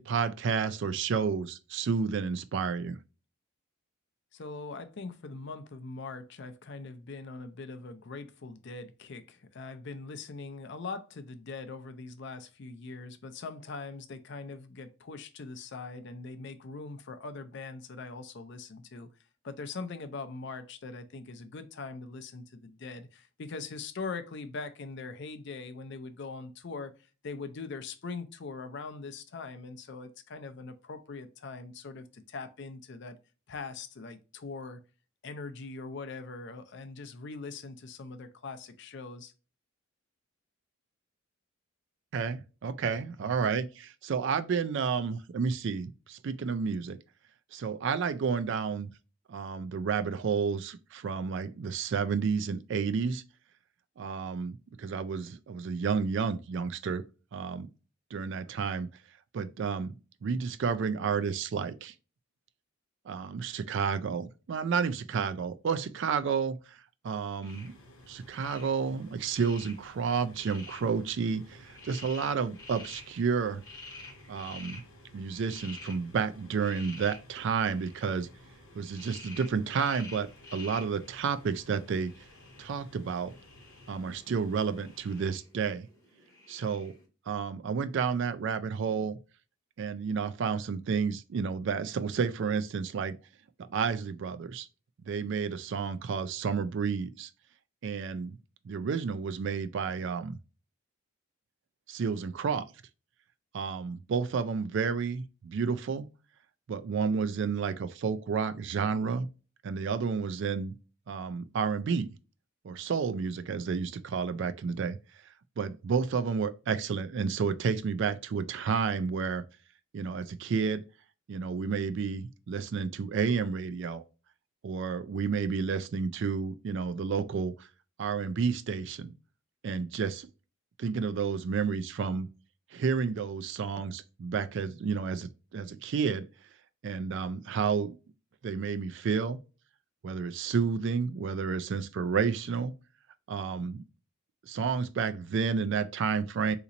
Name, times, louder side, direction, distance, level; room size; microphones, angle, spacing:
voice 1, 0.0-3.0 42.1-47.0 47.5-48.9 49.3-53.2 54.0-57.0 57.3-57.7 58.1-58.9 59.3-59.9 60.2-61.9 63.1-66.8 67.0-67.7 68.1-73.6 74.3-74.8 75.1-78.3 78.7-80.3 80.5-82.1 82.6-83.3 83.9-85.9 86.5-86.9 87.3-89.2 89.8-93.2 93.6-94.7 95.1-97.3 97.8-98.4 98.6-100.4 101.9-102.6 103.5-106.1 106.7-109.3 109.6-110.7 111.1-112.1 112.6-115.0 115.6-119.4 119.9-120.8 121.3-124.0 124.6-127.5 128.0-129.1 129.6-130.3 130.8-132.3 132.7-136.2 136.8-137.9 138.4-139.4 140.0-142.7 143.3-143.8 144.5-146.6, right 5 dB, 55° right, 0.3 m, -31 dB
voice 2, 4.3-19.1 19.4-26.9 27.2-33.2 33.5-34.8 35.2-39.3, left 4 dB, 50° left, 0.5 m, -42 dB
sound 1, 67.4-87.1, left 2 dB, 15° left, 0.8 m, -51 dB
sound 2, 67.5-85.2, left 1 dB, 70° left, 0.8 m, -56 dB
3.9 x 2.9 x 2.5 m
head